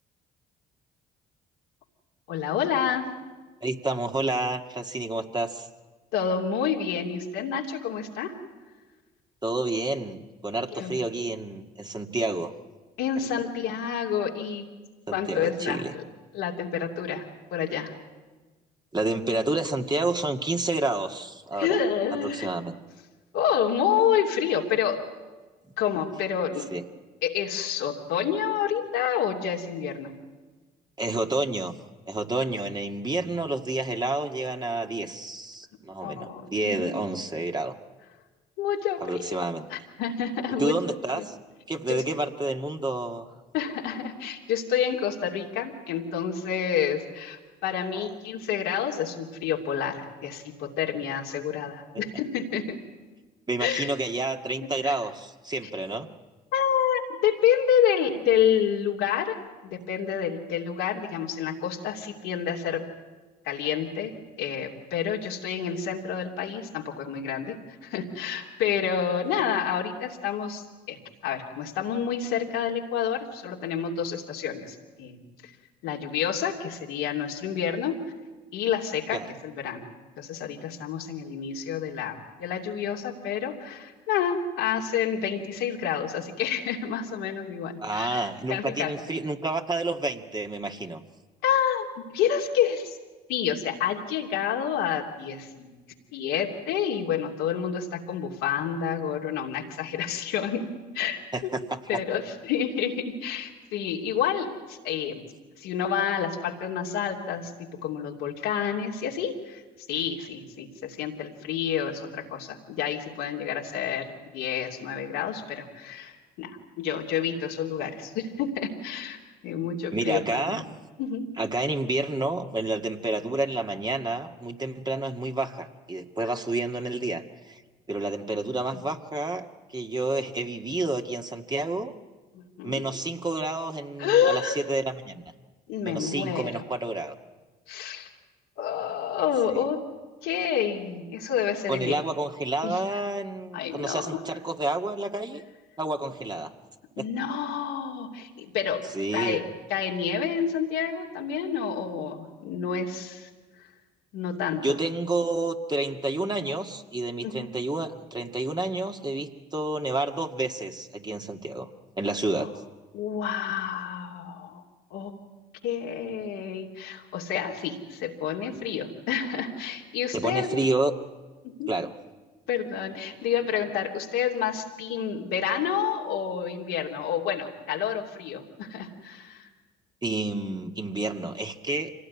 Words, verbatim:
Hola, hola. Ahí estamos. Hola, Francini, ¿cómo estás? Todo muy bien. ¿Y usted, Nacho, cómo está? Todo bien, con harto Qué frío bueno. aquí en, en Santiago, En Santiago. ¿Y cuánto Santiago de es la, Chile. la temperatura por allá? La temperatura de Santiago son quince grados ahora, aproximadamente. Oh, muy frío, pero ¿cómo? ¿Pero Sí, e- es otoño ahorita o ya es invierno? es otoño, es otoño. En el invierno los días helados llegan a diez, más o menos, Oh, diez, once grados mucho frío. aproximadamente. ¿Y tú dónde Mucho frío. estás? ¿Qué, Yo, ¿desde qué es- parte del mundo? yo estoy en Costa Rica, entonces para mí quince grados es un frío polar, es hipotermia asegurada. Me imagino que allá treinta grados siempre, ¿no? Depende del, del lugar, depende del, del lugar, digamos, en la costa sí tiende a ser caliente, eh, pero yo estoy en el centro del país, tampoco es muy grande, pero nada, ahorita estamos, eh, a ver, como estamos muy cerca del Ecuador, solo tenemos dos estaciones, eh, la lluviosa, que sería nuestro invierno, y la seca, que es el Claro. verano. Entonces ahorita estamos en el inicio de la, de la lluviosa, pero nada, hacen veintiséis grados, así que más o menos igual, Ah, nunca casi, tienen casi. frío, nunca baja de los veinte, me imagino. Vieras que sí, o sea, ha llegado a diecisiete y bueno, todo el mundo está con bufanda, gorro, no, una exageración, pero sí, sí, igual, eh, si uno va a las partes más altas, tipo como los volcanes y así, sí, sí, sí, se siente el frío, es otra cosa. Ya ahí sí pueden llegar a ser diez, nueve grados, pero nada, yo, yo evito esos lugares. Hay mucho Mira, frío por acá, acá. Ujú. acá en invierno, en la temperatura en la mañana, muy temprano es muy baja y después va subiendo en el día. Pero la temperatura más baja que yo he, he vivido aquí en Santiago, Ujú. menos cinco grados en, a las siete de la mañana. Me Menos cinco, menos muero. cuatro grados. Oh, Sí. ok. Eso debe ser Con en el agua el... Hija. congelada en- Ay, cuando se hacen no. charcos de agua en la calle, agua congelada. No. Y- Pero, ¿cae, Sí. cae nieve en Santiago también o, o no es, no Yo tanto? tengo treinta y un años y de mis Ujú. treinta y uno, treinta y un años he visto nevar dos veces aquí en Santiago, en la ciudad. Wow. Ok. O sea, sí, se pone frío. ¿Y Se pone usted? frío, Ujú. claro. Perdón, le iba a preguntar, ¿usted es más team verano o invierno? O bueno, calor o frío. Y, invierno. Es que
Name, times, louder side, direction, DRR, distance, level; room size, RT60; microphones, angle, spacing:
voice 1, 2.3-3.1 6.1-8.3 10.7-10.9 13.0-14.7 15.1-16.0 16.3-17.3 17.5-17.9 21.5-22.5 23.3-25.0 25.8-26.8 27.2-30.1 36.0-37.0 38.6-39.4 39.7-41.2 41.9-42.0 43.5-52.8 53.6-53.9 54.8-54.9 56.5-62.9 63.4-67.5 67.8-75.5 75.8-78.0 78.5-79.8 80.2-88.9 91.4-93.0 93.3-95.8 96.1-100.7 100.9-101.5 101.9-105.2 105.6-107.5 107.8-114.1 114.3-120.6 121.0-121.2 128.7-128.8 132.3-132.8 134.0-134.6 135.7-136.6 137.7-138.1 138.6-139.8 140.2-141.9 142.6-142.8 143.5-144.2 147.0-153.3 153.6-153.7 154.1-154.8 157.2-157.5 162.4-162.5 162.9-164.6 164.9-165.1 165.6-170.7 171.4-171.7 172.5-179.5, left 8 dB, 80° left, 0 dB, 2.9 m, -29 dB
voice 2, 3.6-5.7 9.4-12.5 15.1-15.9 18.9-21.8 22.3-22.7 26.7-26.8 31.0-31.7 32.1-37.8 39.0-39.7 40.6-41.4 41.7-43.3 48.0-48.1 53.5-56.1 79.1-79.3 87.8-91.0 101.3-102.0 119.9-120.6 121.4-127.6 127.9-129.5 129.7-131.9 132.6-135.2 135.8-137.1 139.5-139.6 141.7-145.4 145.8-146.5 147.0-147.1 148.9-149.4 154.6-161.7 162.0-162.5 170.1-170.9 171.7-171.9 180.0-181.9, right 2 dB, 20° right, 4 dB, 2.0 m, -29 dB
26.0 x 18.0 x 9.8 m, 1.3 s
hypercardioid pair, 55°, 20 cm